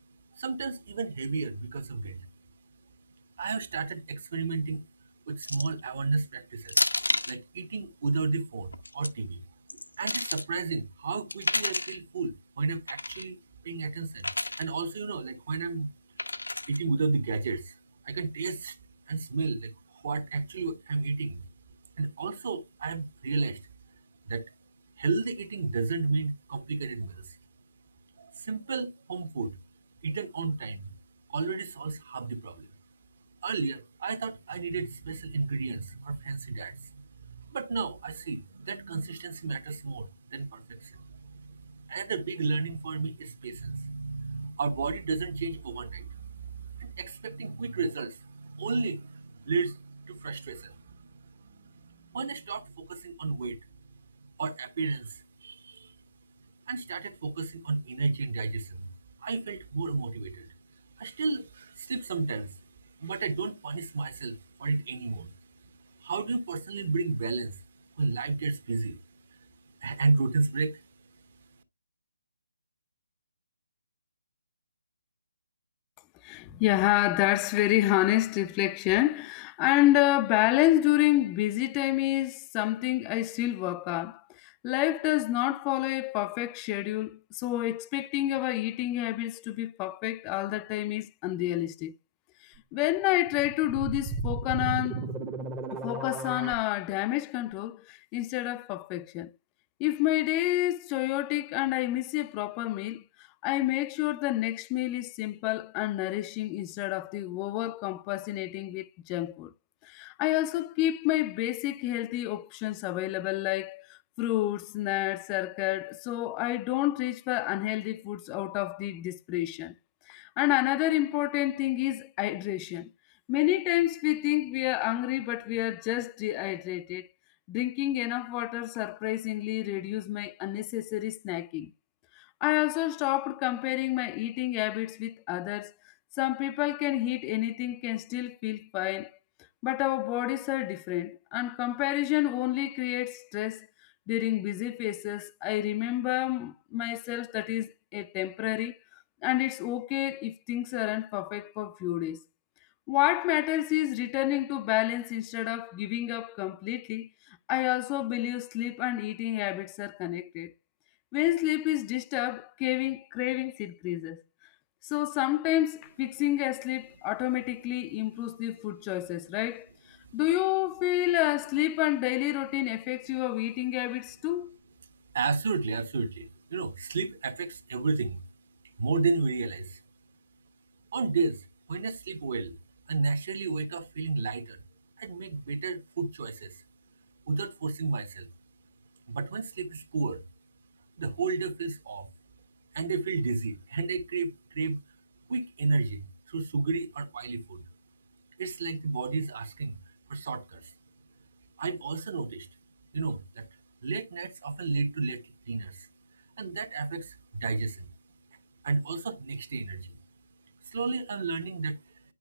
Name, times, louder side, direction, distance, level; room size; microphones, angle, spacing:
voice 1, 0.3-2.3 3.4-4.8 5.3-9.4 9.9-14.3 14.6-15.9 16.7-17.8 18.0-18.8 19.1-21.5 22.0-23.7 24.2-24.5 25.0-27.4 28.2-29.6 30.0-31.0 31.3-32.7 33.4-53.6 54.4-56.0 56.7-58.9 59.2-60.5 61.0-65.3 65.8-67.6 68.0-69.5 69.8-70.9 175.1-178.2 178.8-179.8 180.9-182.6 182.9-184.6 185.0-186.6 187.2-188.3 189.1-190.2 191.0-192.1 192.7-194.8 195.3-197.6 198.4-199.8 200.1-200.7 201.6-202.5 202.9-203.5 203.8-205.9 206.4-207.9 208.6-210.0 210.6-212.0, right 4 dB, 50° right, 1.0 m, -32 dB
sound 1, 5.4-5.8 6.7-7.4 8.7-9.1 9.7-10.4 11.3-12.0 12.9-13.2 14.2-14.6 16.2-16.8, left 2 dB, 85° left, 0.7 m, -30 dB
voice 2, 76.2-91.9 92.4-95.0 95.7-99.3 99.8-103.0 103.4-109.5 109.8-119.7 120.1-122.9 123.3-127.1 127.5-131.7 132.2-135.7 136.2-139.1 139.6-143.7 144.1-148.8 149.2-152.2 152.9-157.1 157.5-160.5 161.1-164.2 164.8-174.6, left 16 dB, 20° left, 0.4 m, -29 dB
sound 2, 93.3-96.5, right 3 dB, 15° right, 0.7 m, -34 dB
8.9 x 6.0 x 2.3 m
figure-of-eight pair, 145°, 0 cm